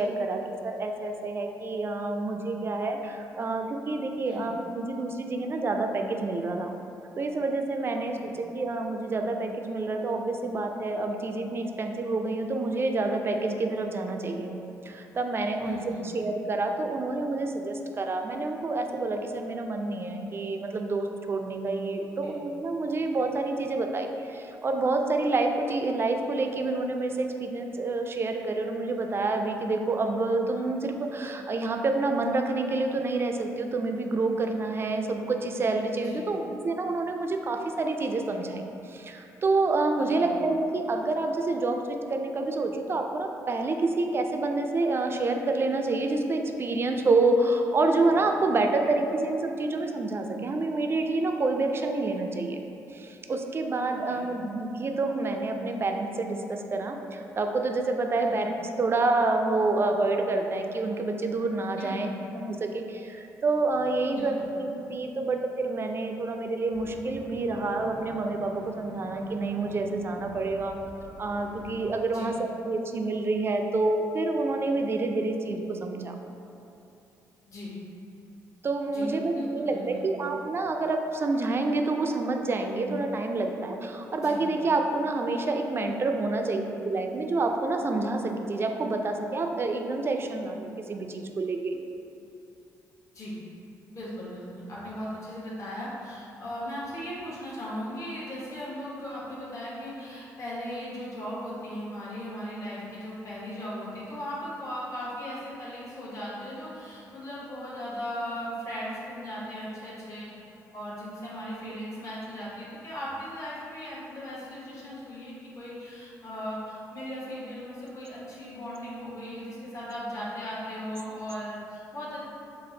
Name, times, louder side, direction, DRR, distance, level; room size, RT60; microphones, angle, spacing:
voice 1, 0.0-6.7 7.2-14.5 14.8-52.6 52.9-70.8 71.2-76.1 78.6-91.8, right 3 dB, 35° right, 4 dB, 0.4 m, -28 dB
voice 2, 15.6-16.1 22.2-22.4 36.0-36.3 40.0-40.4 48.4-48.5 54.1-54.2 58.2-58.4 61.8-62.2 64.1-64.5 72.1-72.3 77.5-77.7 78.9-80.0 84.2-84.4 93.1-93.4 93.9-110.3 110.7-122.2, equal, 50° left, -7 dB, 1.0 m, -37 dB
sound 1, 66.7-71.9, right 1 dB, 80° right, 0.6 m, -47 dB
5.1 x 2.0 x 2.7 m, 2.8 s
supercardioid pair, 60°, 7 cm